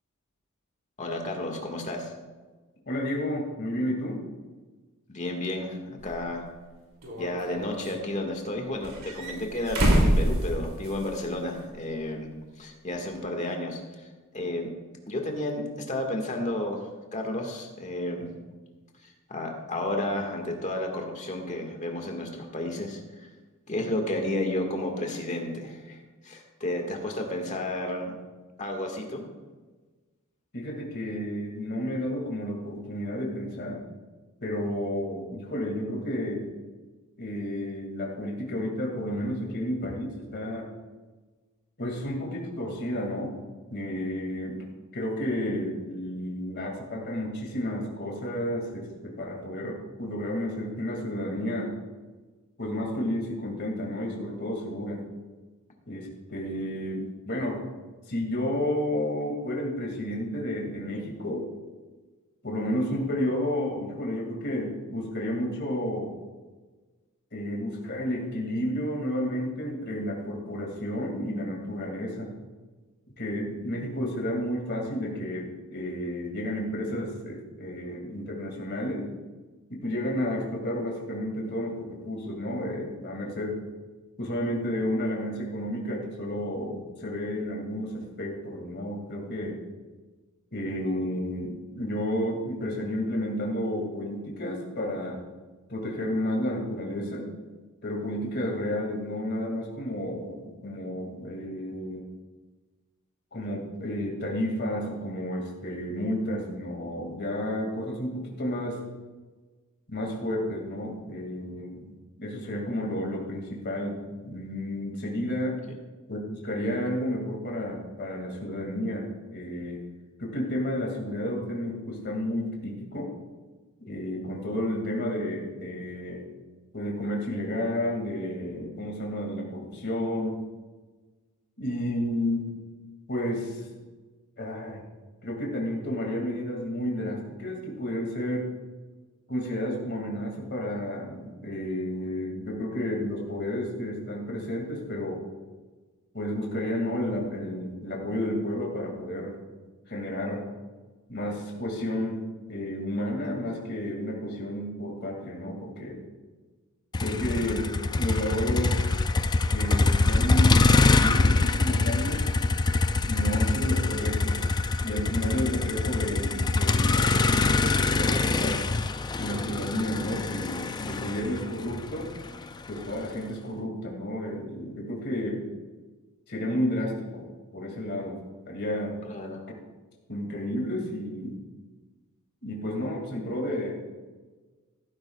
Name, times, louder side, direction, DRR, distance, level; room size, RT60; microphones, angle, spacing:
voice 1, 1.0-2.1 5.1-5.8 6.0-6.4 7.2-12.3 12.6-13.8 14.3-14.7 15.1-18.3 19.0-23.3 23.7-28.1 28.6-29.2 179.0-179.4, left 1 dB, 35° left, 2 dB, 1.7 m, -32 dB
voice 2, 2.9-4.3 30.5-33.8 34.4-36.5 37.2-40.7 41.8-43.3 43.7-51.7 52.6-55.0 55.9-57.7 58.1-61.5 62.4-66.1 67.3-72.3 73.2-79.1 79.7-83.6 84.2-89.6 90.5-95.2 95.7-97.3 97.8-102.0 103.3-108.8 109.9-111.9 112.2-115.6 116.1-119.8 120.2-123.1 123.8-126.2 126.7-130.4 131.6-132.6 133.1-133.7 134.4-134.8 135.2-138.5 139.3-145.2 146.1-149.3 149.9-150.4 151.1-152.2 152.5-156.0 157.0-158.9 159.5-162.3 163.0-164.6 164.8-168.6 169.2-172.1 172.7-175.4 176.3-178.2 178.5-178.9 180.1-181.4 182.4-183.8, left 1 dB, 50° left, -1 dB, 2.3 m, -31 dB
sound 1, 6.0-6.1 7.0-7.9 8.8-11.2 11.5-11.6 13.2-13.3, right 1 dB, 85° right, 2.8 m, -25 dB
Motor vehicle (road), 156.9-173.1, left 3 dB, 20° left, 0.3 m, -24 dB
14.0 x 12.5 x 2.4 m, 1.3 s
head